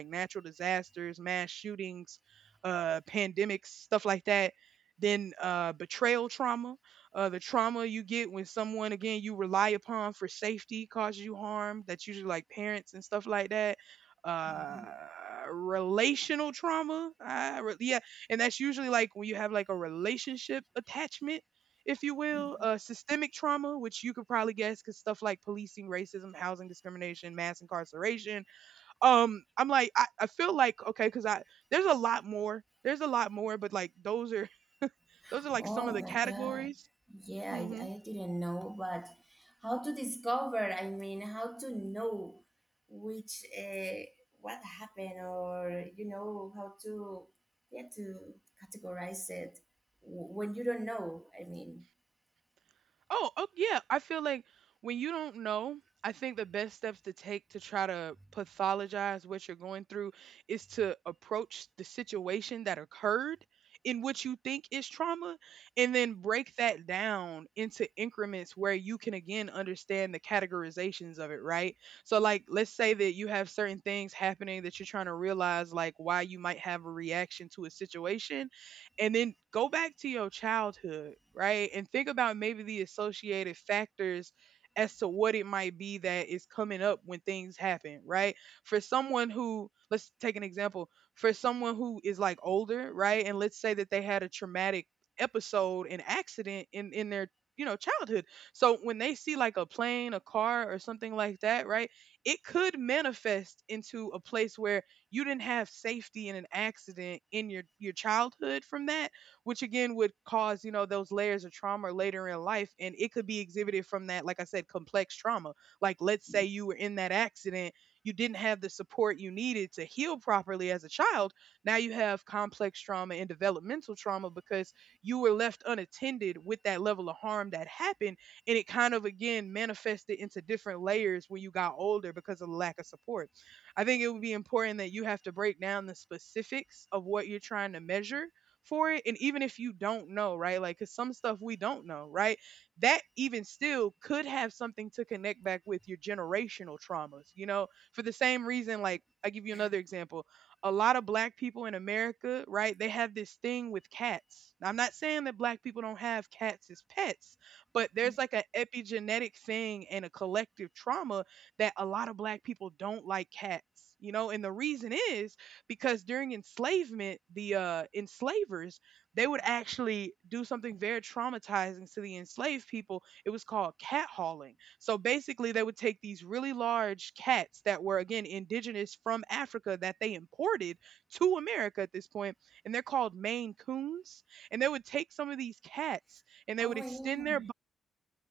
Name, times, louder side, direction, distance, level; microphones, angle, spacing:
voice 1, 0.0-2.2 2.6-4.5 5.0-14.0 14.2-21.4 21.9-31.4 31.7-34.5 34.8-34.9 35.3-36.7 37.5-37.9 53.1-54.4 54.8-63.4 63.8-84.3 84.8-90.9 91.2-94.8 95.2-97.3 97.6-104.8 105.1-115.5 115.8-117.7 118.0-132.7 133.1-138.3 138.7-147.7 147.9-150.2 150.6-156.6 156.9-157.1 157.4-163.6 164.0-168.8 169.2-182.3 182.6-186.0 186.3-187.5, right 10 dB, 70° right, 0.6 m, -34 dB
voice 2, 14.5-14.9 22.3-22.7 35.2-36.7 37.1-42.4 42.9-44.1 44.4-47.3 47.7-49.6 50.0-51.9 116.3-116.4 149.5-149.7 158.0-158.2 186.6-187.5, right 1 dB, 5° right, 1.0 m, -40 dB
cardioid pair, 120°, 0 cm